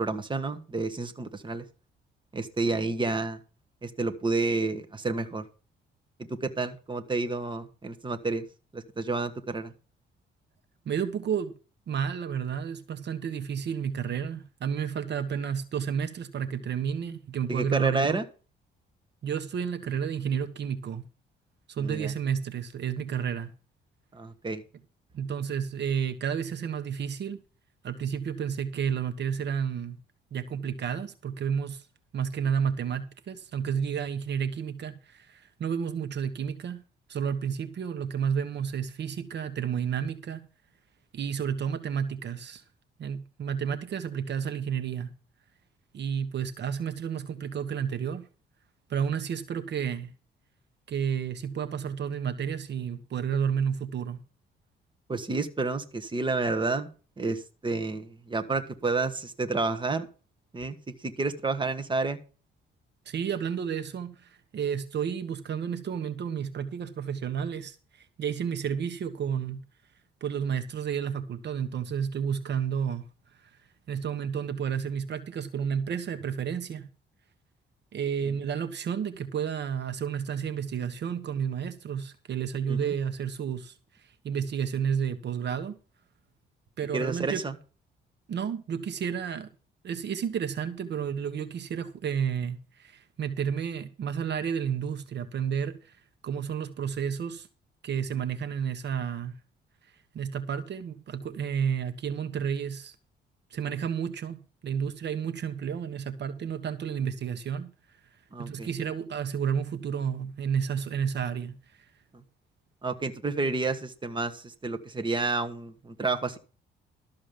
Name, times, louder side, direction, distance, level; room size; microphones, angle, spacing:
voice 1, 0.0-1.6 2.3-3.4 3.8-5.5 6.3-8.4 8.7-9.7 17.5-18.2 21.8-22.1 24.1-24.6 55.1-56.9 57.2-60.1 60.5-62.2 78.2-78.3 82.7-82.9 86.9-87.5 108.3-108.7 112.1-112.2 112.8-116.4, right 3 dB, 25° right, 1.6 m, -30 dB
voice 2, 10.8-11.5 11.9-18.2 19.2-21.0 21.7-23.5 25.1-27.4 27.8-30.0 30.3-31.9 32.1-36.8 37.1-40.4 41.1-42.6 43.0-45.1 45.9-48.3 48.9-50.1 50.9-54.2 63.0-69.6 70.2-73.0 73.4-73.5 73.9-76.9 77.9-83.8 84.0-85.8 86.8-87.4 88.3-89.5 89.8-96.0 96.2-97.5 97.8-99.3 100.1-102.9 103.5-107.7 108.4-111.5, right 7 dB, 60° right, 1.3 m, -31 dB
13.0 x 7.3 x 5.2 m
cardioid pair, 90°, 20 cm